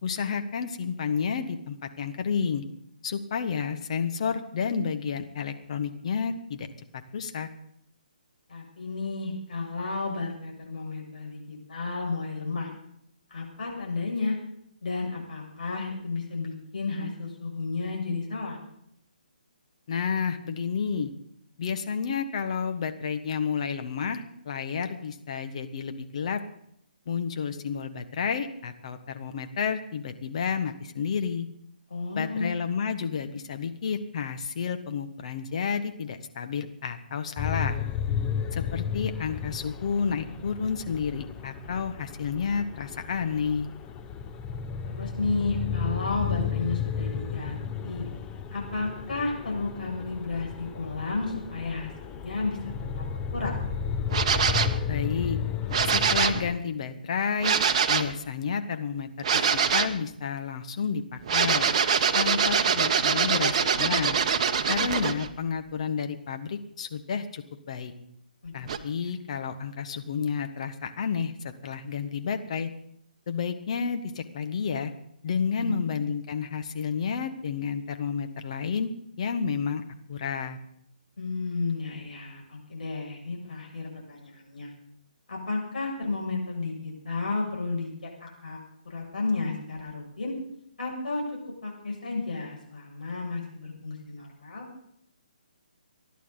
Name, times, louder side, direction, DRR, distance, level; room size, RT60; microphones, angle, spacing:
voice 1, 0.0-2.6 3.0-6.7 7.1-7.5 19.9-21.1 21.6-26.4 27.1-31.5 32.1-37.8 38.5-43.7 54.9-55.4 55.8-57.5 57.9-61.7 62.1-64.2 64.7-67.9 68.5-72.7 73.3-74.9 75.2-78.9 79.2-79.8 80.1-80.6, left 6 dB, 45° left, 7 dB, 1.5 m, -30 dB
voice 2, 8.5-12.7 13.3-14.4 14.8-18.6 31.9-32.5 44.9-48.1 48.5-52.6 53.3-53.5 68.4-68.5 69.0-69.1 75.6-75.9 81.2-84.7 85.3-88.6 88.8-90.3 90.8-91.2 91.6-94.7, left 3 dB, 65° left, -2 dB, 6.7 m, -32 dB
sound 1, 37.4-56.6, left 7 dB, 15° left, 0.8 m, -33 dB
sound 2, 54.1-54.8 55.7-56.4 57.4-58.1 59.2-60.0 61.2-65.3 68.7-68.8, right 6 dB, 40° right, 1.1 m, -24 dB
27.0 x 11.0 x 4.0 m, 0.72 s
figure-of-eight pair, 140°, 5 cm